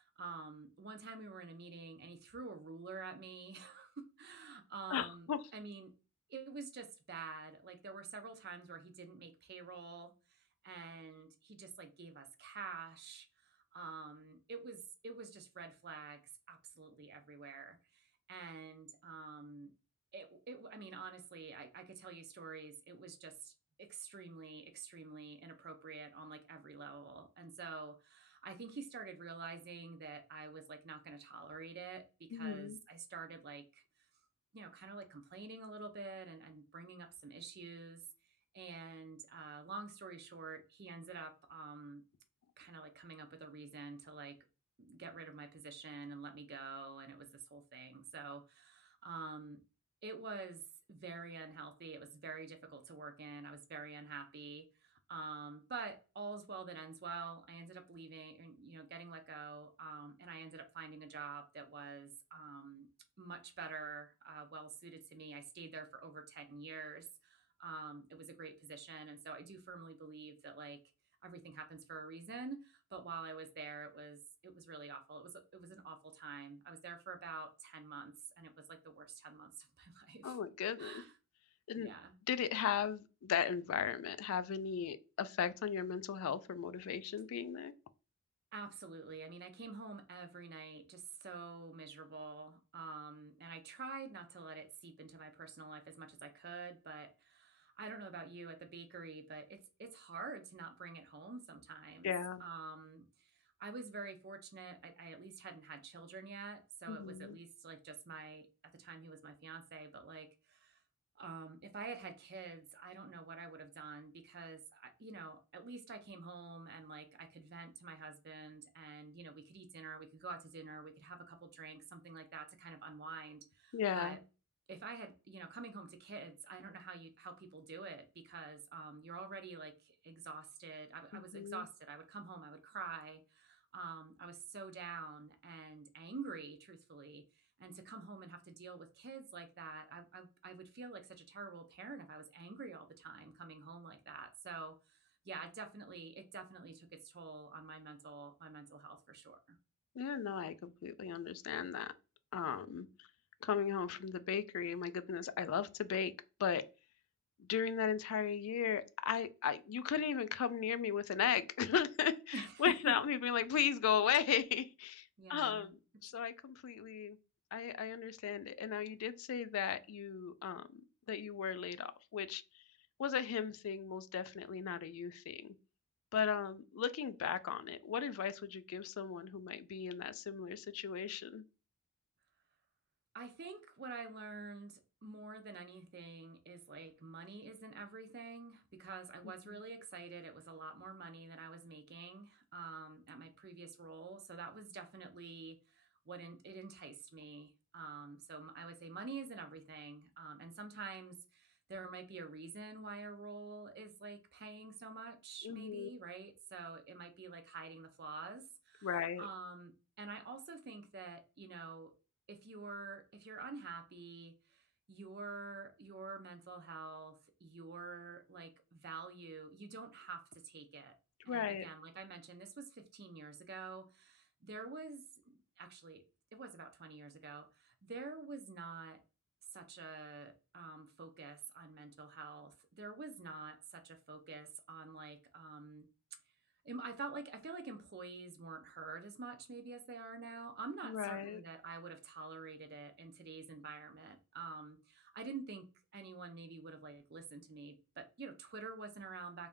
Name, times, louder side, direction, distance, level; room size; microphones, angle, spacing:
voice 1, 0.0-5.9 6.3-10.1 10.6-13.3 13.7-16.2 16.5-19.7 20.1-23.5 23.8-33.8 34.5-38.0 38.5-42.0 42.6-44.4 44.8-49.6 50.0-50.6 50.9-62.9 63.2-70.8 71.2-80.4 80.8-81.1 81.7-82.1 88.5-102.1 102.4-103.3 103.6-108.5 108.7-110.8 111.2-124.2 124.7-137.2 137.6-145.0 145.2-149.6 162.3-162.9 165.2-165.7 183.1-208.9 209.2-209.7 210.0-211.9 212.3-214.6 214.9-220.9 221.2-226.0 226.3-229.0 229.5-235.9 236.6-245.7 245.9-249.5, right 4 dB, 50° right, 0.6 m, -48 dB
voice 2, 4.9-5.4 32.3-32.8 80.2-81.0 81.7-81.9 82.3-87.7 102.0-102.4 106.9-107.4 123.7-124.2 131.1-131.6 150.0-151.9 152.3-152.9 153.4-156.1 156.4-156.6 157.4-167.2 167.5-170.8 171.1-172.4 173.0-175.5 176.1-181.4 189.2-189.6 205.4-205.9 208.8-209.3 221.3-221.7 240.8-241.4, left 8 dB, 80° left, 0.4 m, -36 dB
3.3 x 2.6 x 3.5 m
head